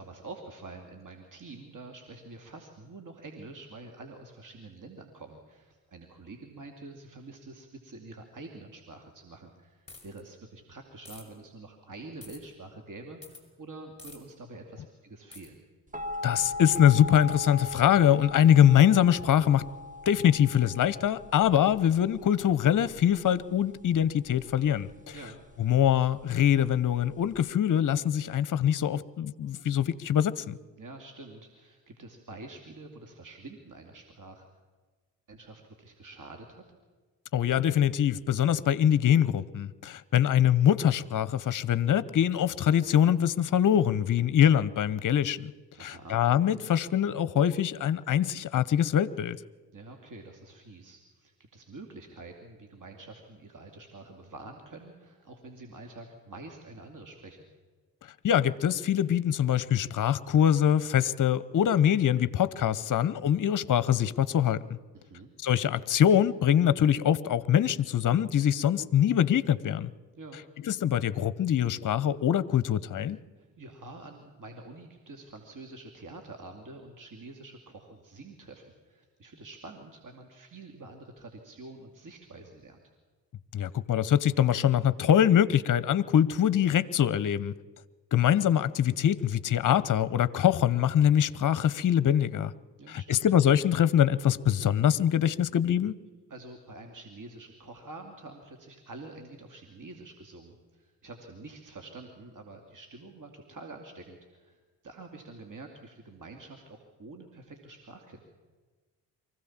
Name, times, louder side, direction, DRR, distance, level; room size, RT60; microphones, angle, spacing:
voice 1, 0.0-15.6 25.1-25.4 30.8-34.4 35.3-36.6 45.7-46.2 49.7-57.4 64.9-65.3 70.1-70.4 73.4-82.8 92.8-93.2 96.3-108.3, right 2 dB, 40° right, 3 dB, 2.8 m, -47 dB
sound 1, 9.9-10.2 11.1-11.2 12.2-12.4 13.2-13.4 14.0-14.2 15.3-15.5, left 2 dB, 10° left, 5.4 m, -47 dB
sound 2, 15.9-27.4, left 3 dB, 15° right, 1.5 m, -40 dB
voice 2, 16.2-19.6 20.1-25.1 25.6-30.6 37.3-45.5 45.8-49.4 58.2-64.8 65.4-69.9 70.7-73.2 83.5-87.5 88.1-92.5 92.9-95.9, left 10 dB, 40° left, 18 dB, 0.9 m, -24 dB
24.0 x 15.5 x 7.4 m, 1.4 s
hypercardioid pair, 45°, 50 cm